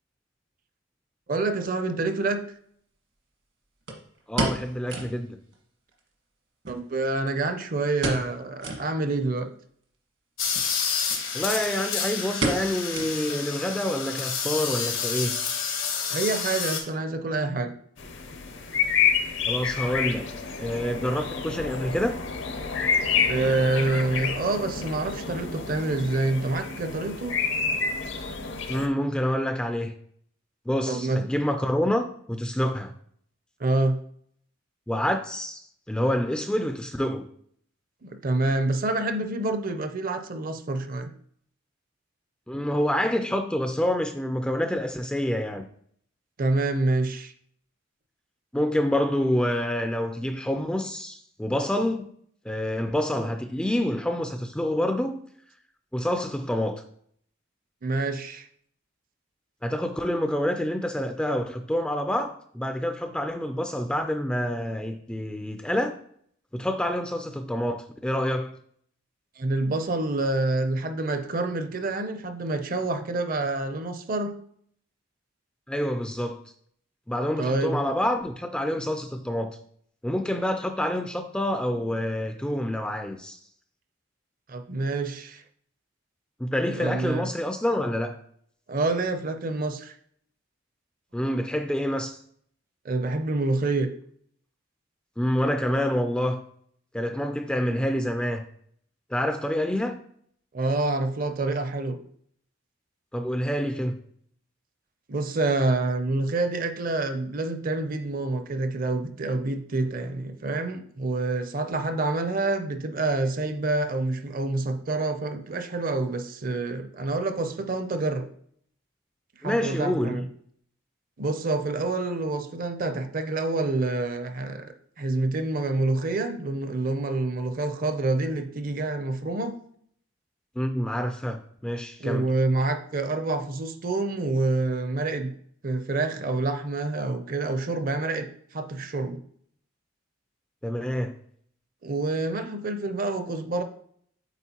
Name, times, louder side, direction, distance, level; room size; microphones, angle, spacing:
voice 1, 1.3-2.4 6.7-9.5 16.1-17.7 23.3-27.4 30.9-31.2 33.6-34.0 38.0-41.1 46.4-47.3 57.8-58.5 69.4-74.4 77.4-77.8 84.5-85.4 86.6-87.3 88.7-89.9 92.8-93.9 100.5-102.0 105.1-118.3 119.4-120.3 121.2-129.6 132.0-135.3 135.6-139.2 141.8-143.6, right 2 dB, 45° right, 0.6 m, -27 dB
sound 1, 1.8-1.9 3.9-5.2 5.5-5.6 5.9-6.0 6.6-7.5 8.0-8.3 8.6-8.9 9.4-9.5 10.4-10.7 11.1-11.2 11.5-11.9 12.4-13.5 13.8-13.9 14.4-14.8 15.1-15.2, right 2 dB, 70° right, 1.5 m, -31 dB
voice 2, 4.3-5.4 11.3-15.4 19.4-20.3 20.6-22.2 28.7-29.9 30.7-32.9 34.9-37.3 42.5-45.6 48.5-52.1 52.5-55.2 55.9-56.8 59.6-65.9 66.5-68.5 75.7-76.4 77.1-79.6 80.0-83.4 86.4-88.2 91.1-92.2 95.2-96.4 96.9-98.4 99.1-100.0 103.1-104.0 119.4-120.2 130.6-132.3 140.6-141.1, equal, 5° left, 0.3 m, -27 dB
sound 2, 10.4-16.8, left 6 dB, 80° left, 1.3 m, -29 dB
sound 3, 18.0-28.9, left 6 dB, 65° left, 0.7 m, -28 dB
8.1 x 4.1 x 2.9 m
head